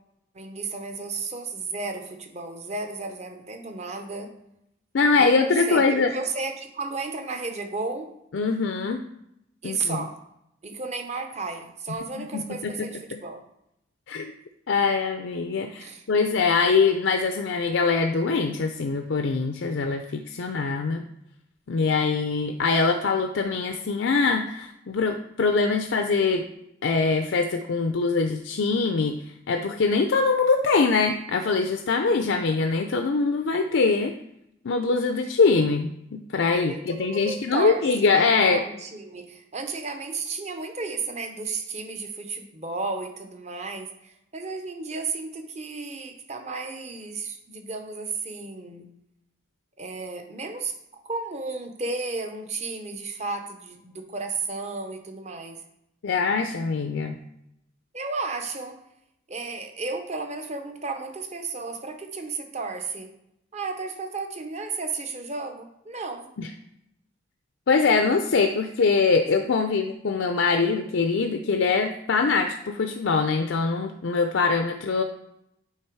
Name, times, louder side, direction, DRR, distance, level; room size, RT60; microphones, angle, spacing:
voice 1, 0.3-4.4 5.1-8.2 9.6-10.2 10.6-13.4 15.8-16.0 36.5-48.9 49.8-50.7 51.0-55.6 57.9-58.8 59.3-63.2 63.5-66.3, right 3 dB, 35° right, 5 dB, 0.8 m, -33 dB
voice 2, 4.9-6.1 8.3-9.0 9.6-10.0 12.2-12.9 14.1-14.3 14.7-21.0 21.7-26.4 26.8-29.2 29.5-34.1 34.6-38.6 56.0-57.2 66.4-66.5 67.7-75.0, left 4 dB, 80° left, 6 dB, 0.5 m, -23 dB
8.7 x 3.4 x 4.6 m, 0.80 s
head